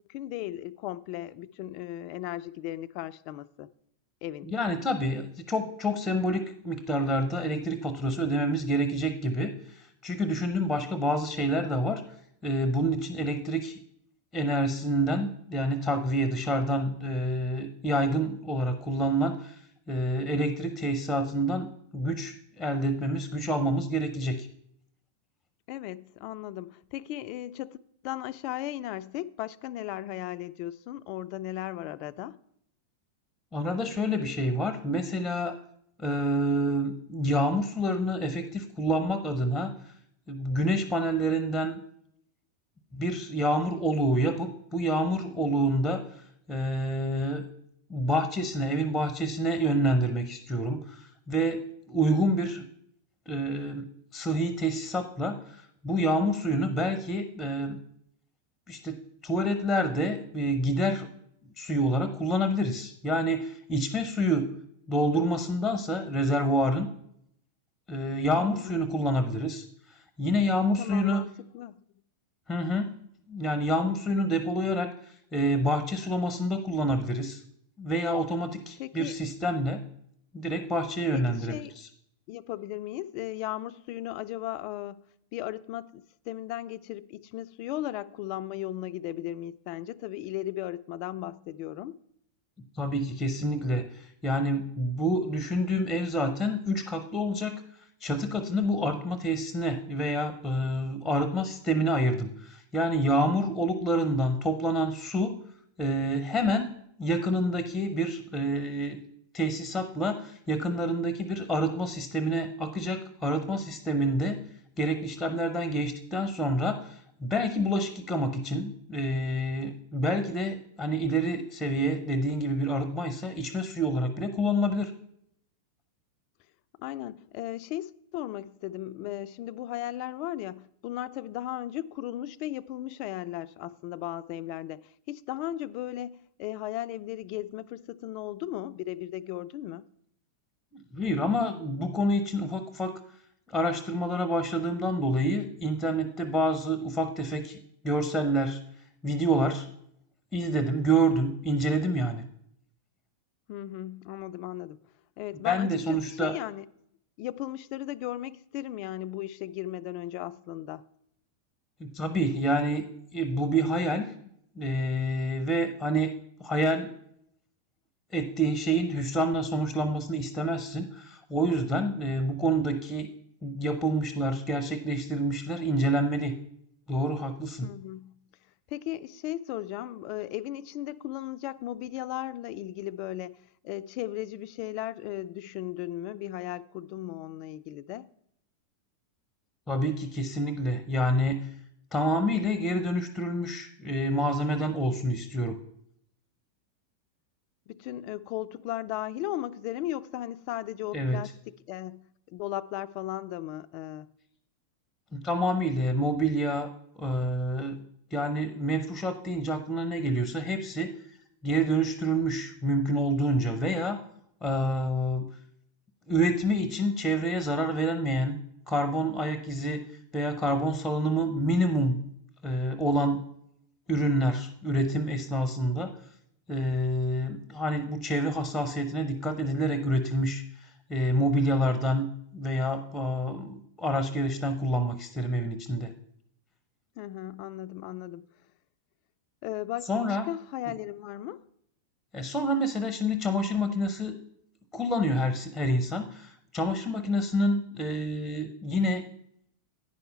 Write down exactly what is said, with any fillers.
Mümkün değil komple bütün e, enerji giderini karşılaması evin. Yani tabii çok çok sembolik miktarlarda elektrik faturası ödememiz gerekecek gibi. Çünkü düşündüğüm başka bazı şeyler de var. Ee, bunun için elektrik enerjisinden yani takviye dışarıdan e, yaygın olarak kullanılan e, elektrik tesisatından güç elde etmemiz, güç almamız gerekecek. Evet, anladım. Peki e, çatıdan aşağıya inersek başka neler hayal ediyorsun? Orada neler var arada? Arada şöyle bir şey var. Mesela e, yağmur sularını efektif kullanmak adına güneş panellerinden bir yağmur oluğu yapıp bu yağmur oluğunda e, bahçesine, evin bahçesine yönlendirmek istiyorum. Ve uygun bir e, sıhhi tesisatla bu yağmur suyunu belki e, işte tuvaletlerde e, gider suyu olarak kullanabiliriz. Yani içme suyu doldurmasındansa rezervuarın e, yağmur suyunu kullanabiliriz. Yine yağmur Tamam, suyunu mantıklı. hı hı, yani yağmur suyunu depolayarak e, bahçe sulamasında kullanabiliriz. Veya otomatik bir Peki sistemle direkt bahçeye Peki şey yönlendirebiliriz. yapabilir miyiz? Ee, yağmur suyunu acaba e, bir arıtma sisteminden geçirip içme suyu olarak kullanma yoluna gidebilir miyiz sence? Tabii ileri bir arıtmadan bahsediyorum. Tabii ki kesinlikle. Yani bu düşündüğüm ev zaten üç katlı olacak. Çatı katını bu arıtma tesisine veya e, arıtma sistemine ayırdım. Yani yağmur oluklarından toplanan su e, hemen yakınındaki bir e, tesisatla yakınlarındaki bir arıtma sistemine akacak. Arıtma sisteminde gerekli işlemlerden geçtikten sonra belki bulaşık yıkamak için e, belki de hani ileri seviye dediğin gibi bir arıtma ise içme suyu olarak bile kullanılabilir. Aynen. Ee, şey sormak istedim. Ee, şimdi bu hayaller var ya, bunlar tabii daha önce kurulmuş ve yapılmış hayaller aslında bazı evlerde. Hiç daha önce böyle e, hayal evleri gezme fırsatın oldu mu? Birebir de gördün mü? Hayır ama bu konu için ufak ufak araştırmalara başladığımdan dolayı internette bazı ufak tefek görseller, videolar izledim, gördüm, inceledim yani. Hı hı, anladım anladım. Evet, ben Ben de açıkçası şey sonuçta yani yapılmışları da görmek isterim yani bu işe girmeden önce aslında. tabii yani e, bu bir hayal. E, ve hani hayal ettiğin şeyin hüsranla sonuçlanmasını istemezsin. O yüzden e, bu konudaki yapılmışlar, gerçekleştirilmişler incelenmeli. Doğru, Hı haklısın. hı. Peki şey soracağım, e, evin içinde kullanılacak mobilyalarla ilgili böyle e, çevreci bir şeyler e, düşündün mü? Bir hayal kurdun mu onunla ilgili de? Tabii ki kesinlikle. Yani tamamıyla geri dönüştürülmüş e, malzemeden olsun istiyorum. Bütün e, koltuklar dahil olmak üzere mi yoksa hani sadece o Evet. plastik e, dolaplar falan da mı? E, Tamamıyla mobilya e, yani mefruşat deyince aklına ne geliyorsa hepsi geri dönüştürülmüş mümkün olduğunca veya e, üretimi için çevreye zarar verilmeyen karbon ayak izi veya karbon salınımı minimum e, olan ürünler üretim esnasında e, hani bu çevre hassasiyetine dikkat edilerek üretilmiş e, mobilyalardan veya e, araç gereçten kullanmak isterim evin içinde. hı hı, anladım anladım. E, başka Sonra hayallerin var mı? E sonra mesela şimdi çamaşır makinesi kullanıyor her her insan. Çamaşır makinesinin e, yine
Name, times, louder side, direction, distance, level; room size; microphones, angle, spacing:
voice 1, 0.1-3.7 4.2-4.5 25.7-32.4 68.3-68.8 70.8-71.3 71.5-71.8 78.8-79.1 81.1-81.8 82.3-85.0 85.3-92.0 126.8-139.8 153.5-154.8 155.2-156.6 157.2-160.8 177.6-178.2 178.7-188.1 197.7-201.3 201.7-204.1 237.0-238.2 239.4-241.4, left 14 dB, 45° left, 0.3 m, -36 dB
voice 2, 4.4-12.0 12.4-13.8 14.3-19.6 19.9-24.5 33.5-35.5 36.0-39.7 40.3-41.8 42.9-46.0 46.5-47.4 47.9-51.6 51.9-52.6 53.3-57.8 58.7-61.1 61.6-64.5 64.9-66.9 67.9-69.6 70.2-71.2 72.5-72.9 73.3-77.4 77.8-79.8 80.3-81.9 92.8-97.6 98.0-105.4 105.8-106.7 107.0-109.0 109.3-114.5 114.8-124.9 140.9-143.0 143.5-147.6 147.8-148.6 149.0-149.7 150.3-152.3 155.4-156.4 161.8-162.8 163.1-164.1 164.6-166.1 166.4-166.9 168.1-173.1 173.4-176.3 176.9-177.7 189.7-191.5 191.9-195.6 200.9-201.2 205.1-206.7 207.0-207.8 208.1-210.9 211.4-214.0 214.4-215.3 216.1-218.4 218.7-219.8 220.1-222.0 222.4-223.2 223.9-225.9 226.5-235.9 239.9-240.2 242.1-244.2 244.7-249.0, equal, 10° left, 0.7 m, -28 dB
9.5 x 5.6 x 5.5 m
figure-of-eight pair, 90°, 0 cm